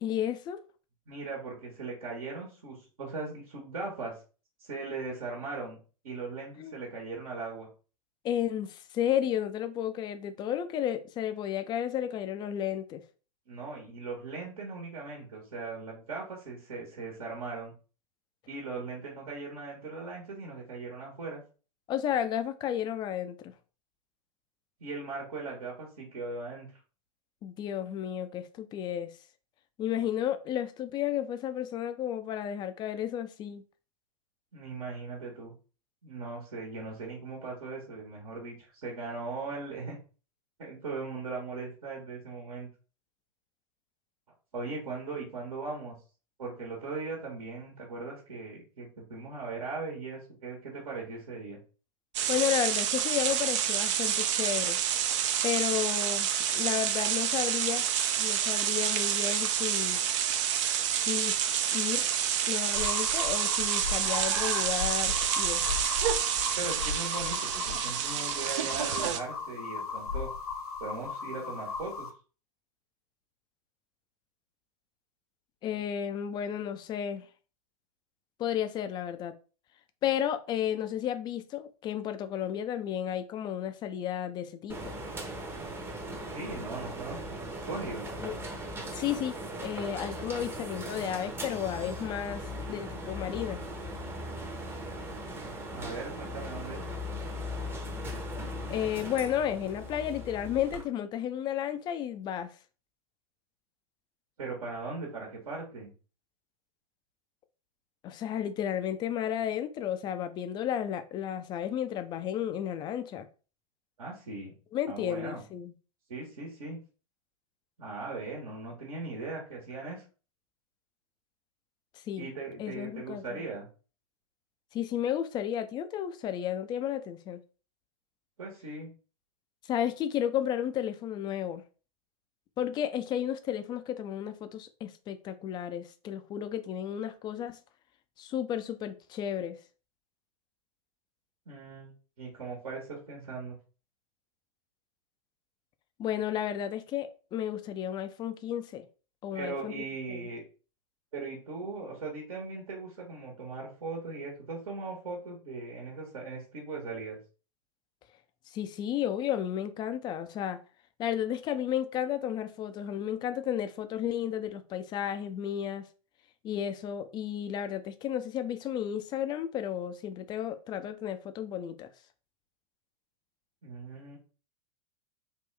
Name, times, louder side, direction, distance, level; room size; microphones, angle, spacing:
voice 1, 0.0-0.6 6.6-6.8 8.2-13.0 21.9-23.5 27.4-29.1 29.8-33.6 52.3-54.8 55.4-57.9 58.2-60.0 61.0-61.4 61.7-62.0 62.4-65.6 75.6-77.3 78.4-79.3 80.0-84.9 88.2-88.3 88.9-89.3 89.6-93.6 98.7-102.5 108.0-113.3 114.7-115.7 121.9-122.3 122.6-123.4 124.7-127.4 129.7-131.6 132.6-137.6 138.2-139.6 146.0-148.9 149.2-149.7 150.1-150.3 158.5-160.6 161.0-165.9 166.4-171.9, left 10 dB, 25° left, 0.4 m, -33 dB
voice 2, 1.1-4.2 4.6-5.8 6.0-7.7 13.5-17.7 18.5-21.4 24.8-26.7 34.5-35.5 36.0-40.0 40.6-42.7 44.5-45.9 46.4-51.6 66.5-70.3 70.8-72.1 86.3-87.4 87.7-88.1 95.7-96.8 104.4-105.9 114.0-114.5 114.9-115.4 116.1-116.8 117.8-120.0 122.2-123.7 128.4-128.9 141.5-141.9 142.2-143.6 149.3-150.4 151.1-157.2 173.6-174.2, right 3 dB, 65° right, 1.3 m, -39 dB
sound 1, 52.1-69.2, right 9 dB, 50° right, 0.5 m, -28 dB
sound 2, 62.7-72.1, left 5 dB, 75° left, 0.8 m, -37 dB
sound 3, 84.7-100.8, equal, 10° right, 0.8 m, -39 dB
3.7 x 2.4 x 3.2 m
figure-of-eight pair, 95°, 19 cm